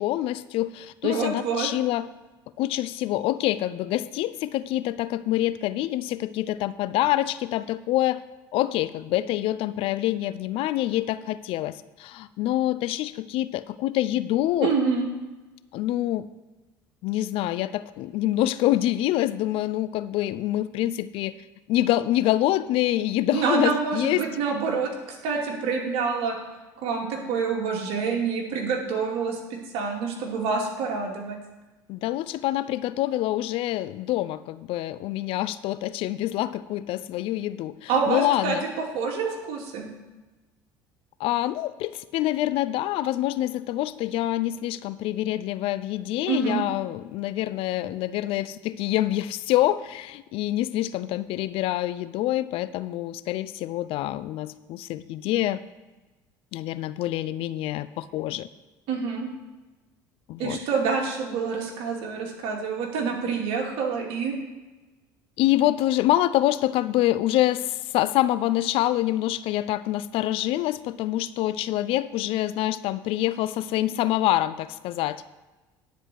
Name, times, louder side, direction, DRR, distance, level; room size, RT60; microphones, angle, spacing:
voice 1, 0.0-2.1 2.6-8.2 8.5-14.7 15.7-16.3 17.0-21.3 21.7-24.2 31.9-38.6 41.2-55.6 56.5-58.5 60.3-60.6 65.4-75.2, left 14 dB, 60° left, 15 dB, 0.5 m, -26 dB
voice 2, 1.0-1.7 14.6-15.1 23.3-26.4 26.8-29.4 29.7-31.4 37.9-39.9 46.3-46.6 58.9-59.3 60.4-64.3, right 5 dB, 65° right, 0 dB, 2.5 m, -27 dB
10.0 x 4.9 x 7.6 m, 1.2 s
hypercardioid pair, 75°, 10 cm